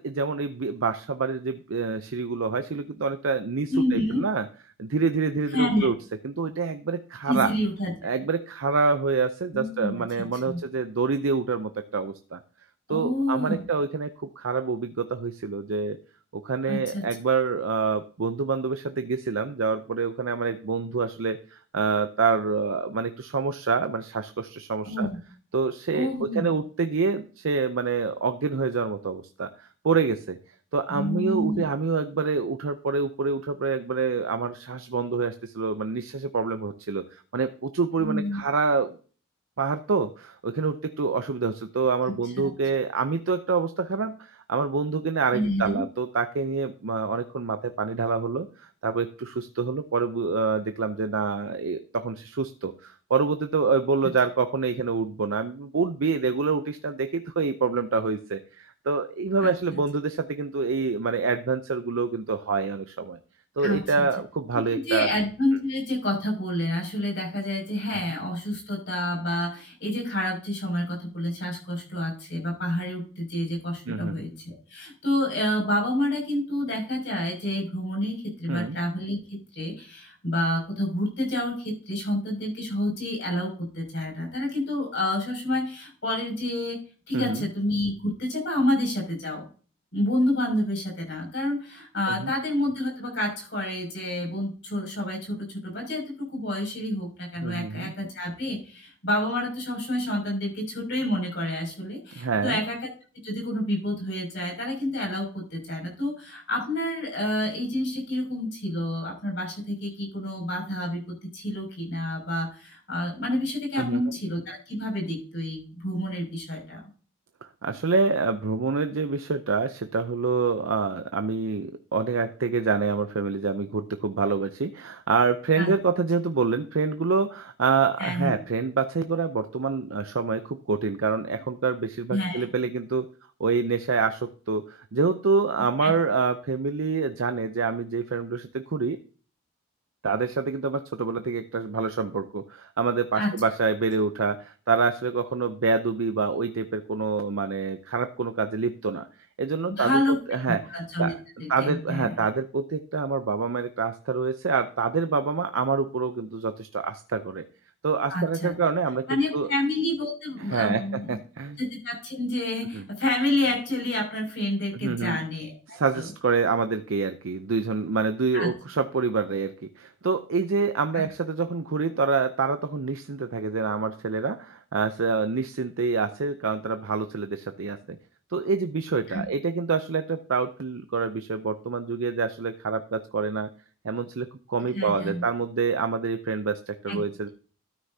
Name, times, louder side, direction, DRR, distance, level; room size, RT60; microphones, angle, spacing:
voice 1, 0.0-4.5 4.8-5.9 6.2-7.5 8.0-12.4 12.9-16.0 16.3-25.1 25.5-29.5 29.8-30.4 30.7-37.0 37.3-39.0 39.6-48.5 48.8-63.2 63.6-65.1 73.9-74.2 78.5-78.8 87.1-87.5 92.1-92.3 97.4-97.9 102.2-102.6 113.8-114.0 117.6-133.1 133.4-139.0 140.0-149.1 149.4-150.0 150.3-150.6 151.0-151.1 151.5-157.4 157.8-159.5 160.4-160.8 161.1-161.6 162.7-162.8 164.7-165.2 165.7-178.0 178.3-183.5 183.8-187.3, right 4 dB, 85° right, 8 dB, 0.6 m, -26 dB
voice 2, 3.7-4.2 5.5-5.9 7.3-7.9 9.5-10.0 10.4-10.6 12.9-13.6 16.7-17.0 24.8-25.2 25.9-26.5 30.9-31.6 38.0-38.4 42.4-42.5 45.3-45.8 59.4-59.5 63.6-64.0 64.9-86.8 87.1-89.5 89.9-102.9 103.2-116.8 125.6-125.7 128.0-128.3 132.1-132.4 135.8-135.9 143.1-143.3 149.8-150.2 150.7-151.1 151.4-152.1 158.1-158.5 159.1-161.1 161.6-166.1 168.3-168.5 170.9-171.1 179.1-179.2 184.7-185.2 186.9-187.0, left 1 dB, 60° left, 0 dB, 6.3 m, -28 dB
13.0 x 9.4 x 2.8 m, 0.38 s
head